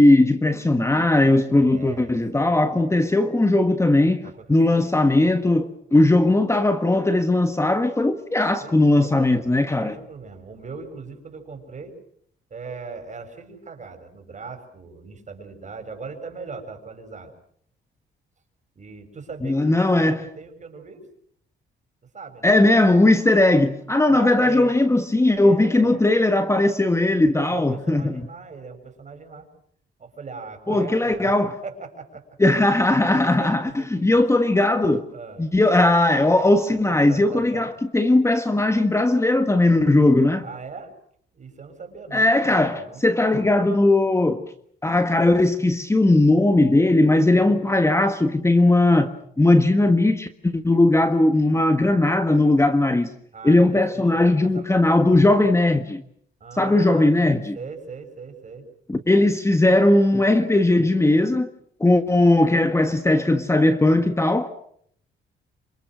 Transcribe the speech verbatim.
de pressionar os produtores e tal, aconteceu com o jogo também, no lançamento, o jogo não estava pronto, eles lançaram e foi um fiasco no lançamento, né, cara? O meu, inclusive, quando eu comprei, é, era cheio de cagada no gráfico, instabilidade, agora ele tá melhor, tá atualizado. E tu sabia que não, é... tem o que eu não vi? Você sabe, né? É mesmo, um easter egg. Ah, não, na verdade eu lembro sim, eu vi que no trailer apareceu ele e tal. Ele é um personagem lá. Eu falei, ah, pô, que legal. E eu tô ligado, e eu, ah, aos sinais, e eu tô ligado que tem um personagem brasileiro também no jogo, né? Ah, é? Isso eu não sabia. Não. É, cara, você tá ligado no... Ah, cara, eu esqueci o nome dele, mas ele é um palhaço que tem uma, uma dinamite no lugar do... uma granada no lugar do nariz. Ah, ele é um personagem de um canal do Jovem Nerd. Ah, sabe o Jovem Nerd? Sei, sei, sei, sei. Eles fizeram um R P G de mesa, com, que é com essa estética do cyberpunk e tal.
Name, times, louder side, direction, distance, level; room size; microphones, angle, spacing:
voice 1, 0.0-9.9 19.4-20.2 22.4-28.2 30.7-31.5 32.4-35.0 35.4-40.4 42.1-44.4 44.8-53.1 53.4-56.0 56.6-57.5 58.9-61.5 61.8-64.5, left 2 dB, 15° left, 1.5 m, -18 dB
voice 2, 1.5-2.6 4.2-4.9 8.6-9.5 9.8-12.0 12.5-17.3 18.7-21.0 22.1-23.0 24.1-24.8 25.4-26.0 27.4-29.5 30.0-31.3 31.6-32.2 33.1-34.2 35.1-35.4 36.9-37.6 40.4-40.9 41.3-43.0 53.3-55.2 56.4-57.1 57.5-58.7 62.2-63.0, right 4 dB, 35° right, 6.7 m, -39 dB
27.5 x 26.0 x 6.3 m
cardioid pair, 90°, 20 cm